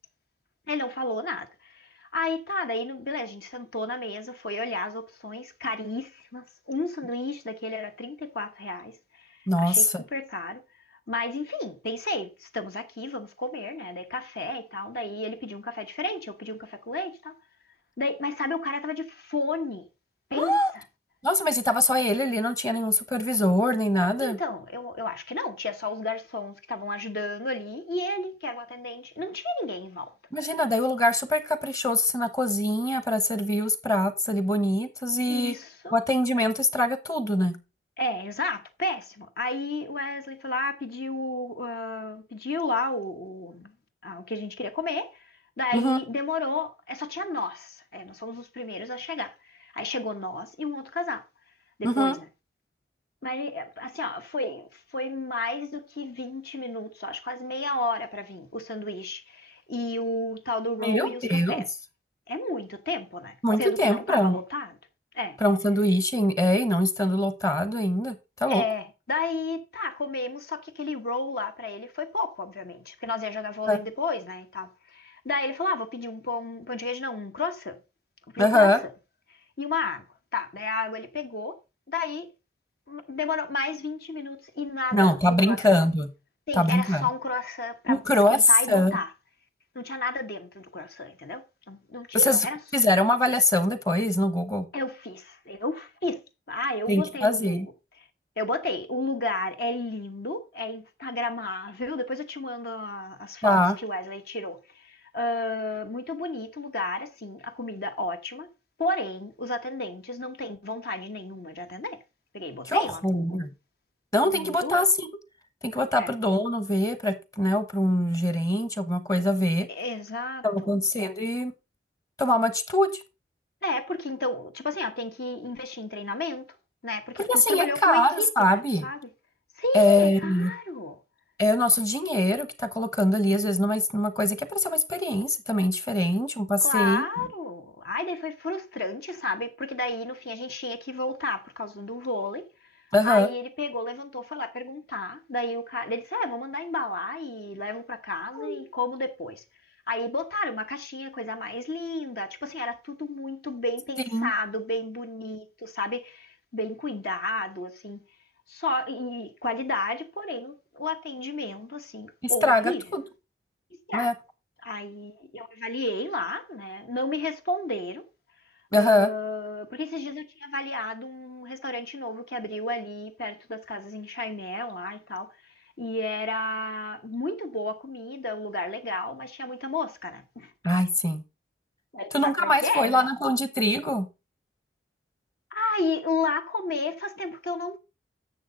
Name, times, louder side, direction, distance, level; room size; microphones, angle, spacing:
voice 1, 0.7-8.9 9.2-10.6 11.1-17.3 18.0-19.9 20.3-20.8 24.2-30.1 35.3-35.9 38.0-43.7 44.0-45.3 45.6-51.2 51.8-52.3 53.2-61.6 62.3-64.7 65.1-65.4 68.4-77.8 78.3-78.7 79.6-80.0 80.3-81.6 81.9-82.3 82.9-85.8 86.5-88.0 88.3-89.1 89.7-92.6 94.7-96.2 96.5-97.6 98.4-108.5 108.8-112.0 112.3-113.4 114.2-114.8 116.0-116.1 119.7-120.7 123.6-126.5 126.8-129.0 129.6-130.9 136.6-142.5 143.0-149.4 149.9-158.0 158.5-162.8 163.9-164.1 164.6-168.0 168.7-175.3 175.8-180.5 181.9-183.1 185.5-187.8, left 2 dB, 60° left, 1.1 m, -32 dB
voice 2, 9.5-10.0 20.3-20.7 21.2-24.4 30.3-35.5 35.9-37.6 45.7-46.0 51.8-52.2 60.8-61.6 63.4-64.4 65.4-68.2 68.4-68.6 73.7-73.8 78.4-78.8 84.9-86.1 86.6-87.0 87.9-88.4 88.7-89.0 92.1-92.5 92.7-94.7 96.9-97.7 103.4-103.8 112.7-113.5 114.1-115.1 115.6-119.7 120.4-121.5 122.2-123.0 127.3-128.9 129.7-130.5 131.4-137.0 142.9-143.3 148.4-148.6 154.1-154.3 162.2-163.0 163.9-164.1 168.7-169.1 180.6-181.2 182.1-184.1, left 1 dB, 20° left, 1.0 m, -23 dB
11.0 x 7.2 x 3.9 m
head